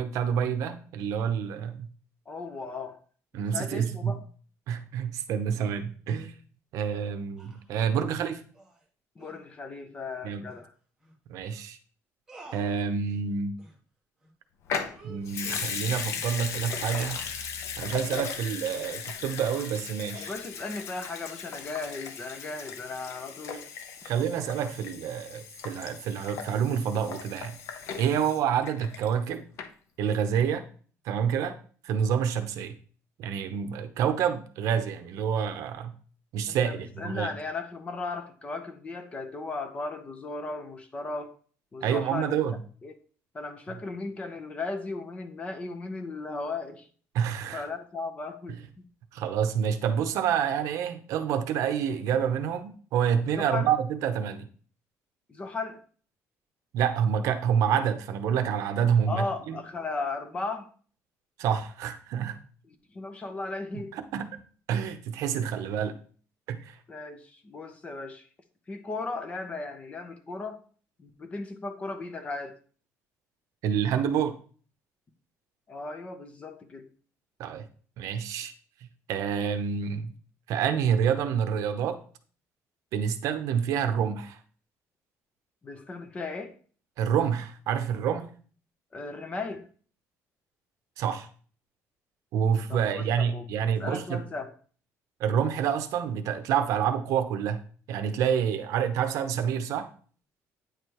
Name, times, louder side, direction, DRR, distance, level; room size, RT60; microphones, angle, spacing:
voice 1, 0.0-1.9 3.3-4.2 4.7-6.3 6.7-8.4 10.2-10.4 11.3-11.8 12.5-13.5 15.0-17.2 17.8-20.3 24.0-27.5 28.0-29.5 30.0-30.6 31.0-31.6 31.8-32.8 33.2-35.9 36.3-37.3 41.8-42.6 47.1-47.6 49.1-54.5 56.7-59.6 61.4-62.4 63.9-64.3 64.7-65.9 66.5-66.8 73.6-74.3 77.4-77.6 78.0-78.5 79.1-80.1 80.5-82.0 82.9-84.4 87.0-88.3 91.0-91.3 92.3-94.2 95.2-97.6 97.9-99.9, right 8 dB, 65° right, 8 dB, 0.7 m, -28 dB
voice 2, 2.3-3.0 3.5-4.2 9.2-10.7 20.2-23.7 36.5-41.3 41.7-42.4 42.8-42.9 43.3-46.9 47.5-48.6 53.3-53.7 55.3-55.8 59.1-60.7 62.7-63.9 66.9-68.3 68.7-70.6 71.0-72.5 75.7-76.9 85.6-86.5 88.9-89.6 92.7-93.5 93.8-94.5, left 3 dB, 20° left, 6 dB, 0.8 m, -36 dB
sound 1, 7.4-7.7 8.5-8.8 9.2-9.4 10.5-10.6 11.0-11.1 11.5-11.6 12.3-13.2 13.6-13.8 14.2-14.3 14.8-16.3 16.9-17.4 18.0-18.4, right 2 dB, 10° right, 1.1 m, -50 dB
Water tap faucet / Sink (filling or washing) / Liquid, 14.7-29.3 29.6-29.7, left 7 dB, 55° left, 0.8 m, -37 dB
9.1 x 3.3 x 4.6 m, 0.43 s
cardioid pair, 175°, 6 cm